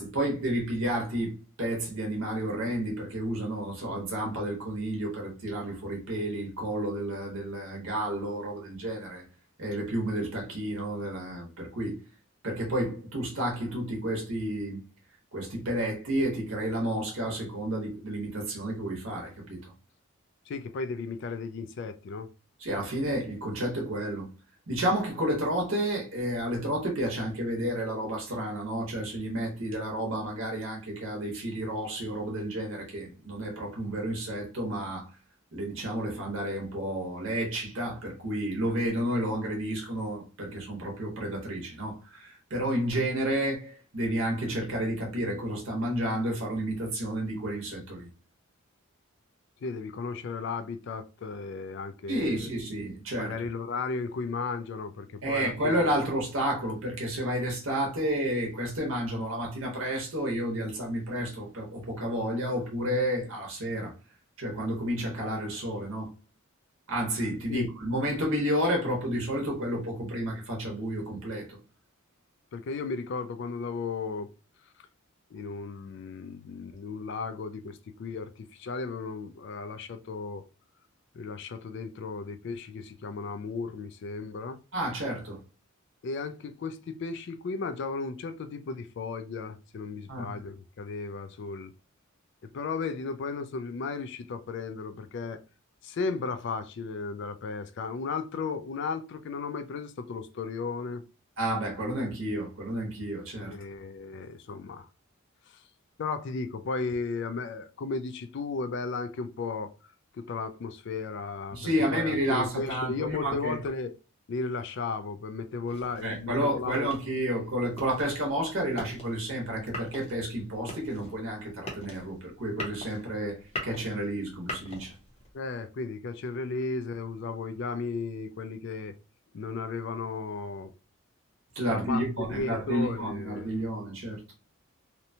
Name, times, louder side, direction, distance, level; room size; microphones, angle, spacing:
voice 1, 0.0-9.2 9.6-12.0 12.4-14.8 15.3-19.7 22.6-24.3 24.7-35.1 35.5-48.1 52.1-53.5 55.2-63.9 64.4-66.1 66.9-71.5 84.7-85.4 90.1-90.4 101.4-103.5 111.5-113.6 116.0-124.9 131.5-134.2, right 1 dB, 65° right, 0.9 m, -31 dB
voice 2, 20.5-22.3 49.6-52.5 53.2-55.9 67.5-67.7 72.5-74.3 75.3-80.4 81.1-84.6 86.0-91.7 92.5-95.4 95.8-101.0 103.5-104.9 105.5-105.6 106.0-109.7 110.1-113.9 114.3-116.9 125.3-128.9 129.3-130.7 131.7-133.5, left 4 dB, 55° left, 0.3 m, -35 dB
sound 1, 115.7-125.3, left 1 dB, 30° left, 0.7 m, -42 dB
2.8 x 2.2 x 2.6 m
head